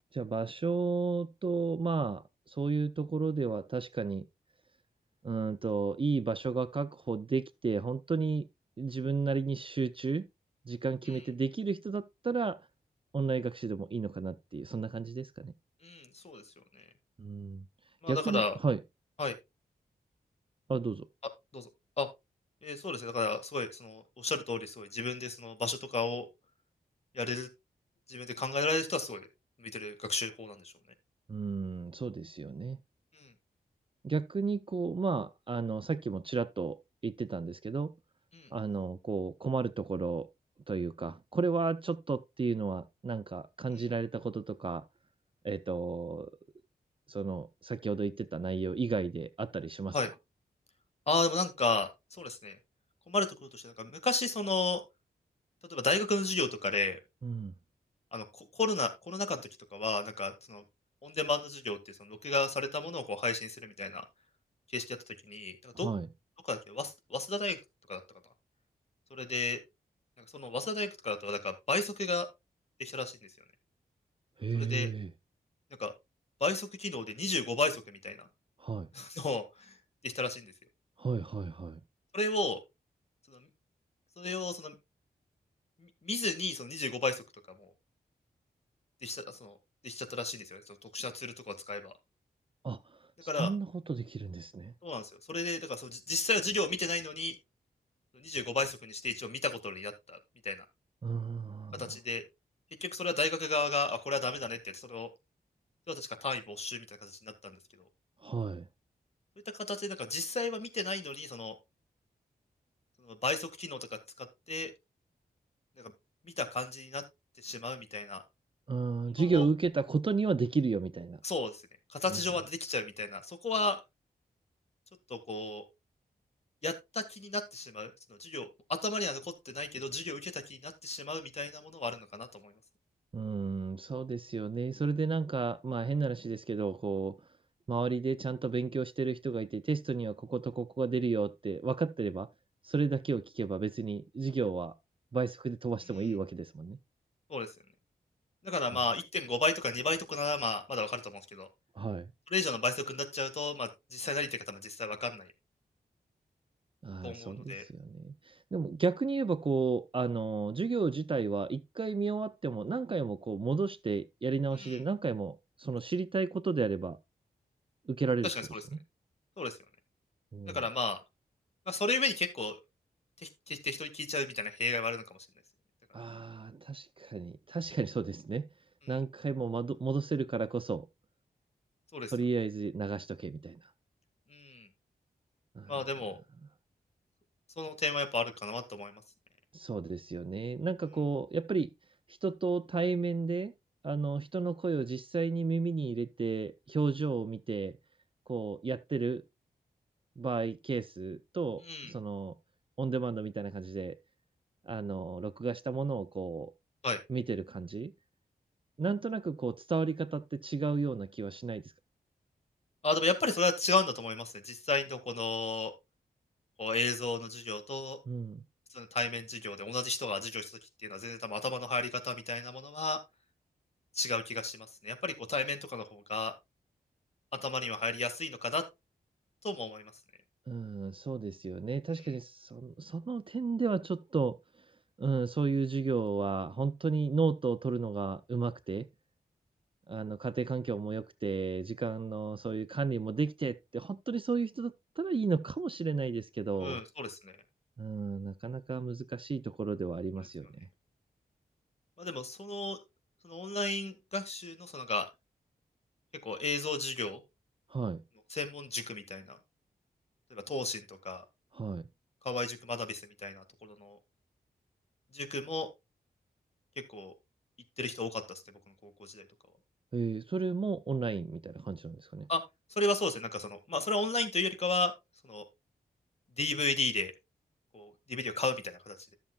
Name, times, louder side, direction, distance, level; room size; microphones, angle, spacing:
voice 1, 0.1-4.3 5.2-8.5 8.8-10.3 10.7-12.6 13.1-15.5 17.2-17.6 18.1-18.8 20.7-21.1 31.3-32.8 34.0-37.9 38.5-40.3 40.7-44.8 45.4-46.3 47.1-50.0 57.2-57.5 65.8-66.1 74.4-75.1 78.6-78.9 81.0-81.8 92.6-92.8 93.2-94.7 101.0-102.0 108.2-108.7 118.7-121.2 122.1-122.2 133.1-137.2 137.7-142.3 142.6-144.7 145.1-146.8 151.8-152.1 156.8-167.0 167.9-168.3 170.3-170.6 175.9-178.5 178.9-180.9 182.1-183.7 185.6-185.8 189.5-191.7 192.2-193.5 193.8-197.8 198.3-199.2 200.2-202.3 202.8-204.0 204.7-206.5 207.1-207.9 208.8-211.7 218.1-218.4 230.5-234.4 235.0-238.9 239.9-246.8 247.8-250.7 257.7-258.0 261.5-261.8 269.9-272.3, right 4 dB, 35° right, 0.5 m, -33 dB
voice 2, 15.8-16.4 18.0-18.5 19.2-19.4 21.5-21.7 22.0-22.1 22.6-26.3 27.1-27.5 28.1-29.3 29.6-30.7 33.1-33.3 38.3-38.5 43.7-43.8 49.9-50.1 51.1-51.9 52.2-52.6 53.1-54.8 55.7-57.0 58.1-59.4 59.7-60.6 61.0-64.0 64.7-65.0 65.3-65.9 66.5-67.6 67.9-68.0 69.1-69.6 70.3-72.3 72.8-73.2 74.5-74.9 75.8-75.9 76.4-78.3 78.9-79.7 80.0-80.5 82.1-82.6 83.3-83.4 84.2-84.7 85.8-87.2 87.6-87.7 89.0-89.5 89.8-91.9 93.3-93.5 94.8-97.4 98.1-100.2 100.4-100.6 101.7-102.2 102.8-105.1 105.9-107.6 109.5-111.5 113.0-113.8 114.2-114.7 115.8-115.9 116.3-117.0 117.4-118.2 119.2-119.4 121.2-121.6 121.9-123.8 125.1-125.6 126.6-132.5 147.3-147.5 148.4-151.5 152.3-155.3 157.0-157.6 164.6-164.8 168.2-168.6 169.4-169.6 170.5-171.0 171.7-172.6 173.2-175.0 181.9-182.1 184.3-184.7 185.7-186.2 187.6-189.0 201.7-201.9 206.8-207.0 212.8-215.7 216.6-218.0 218.7-223.0 223.9-226.3 227.3-228.6 229.4-229.9 246.6-247.3 252.0-252.8 253.2-255.1 256.2-257.2 258.3-259.3 260.3-261.2 262.3-264.0 265.1-265.7 266.9-267.1 267.8-268.4 268.8-269.3 272.3-272.4 272.8-274.9 275.2-275.4 276.4-277.1 277.7-279.1, left 3 dB, 40° left, 1.9 m, -33 dB
13.5 x 7.2 x 2.3 m
wide cardioid pair, 85°, 16 cm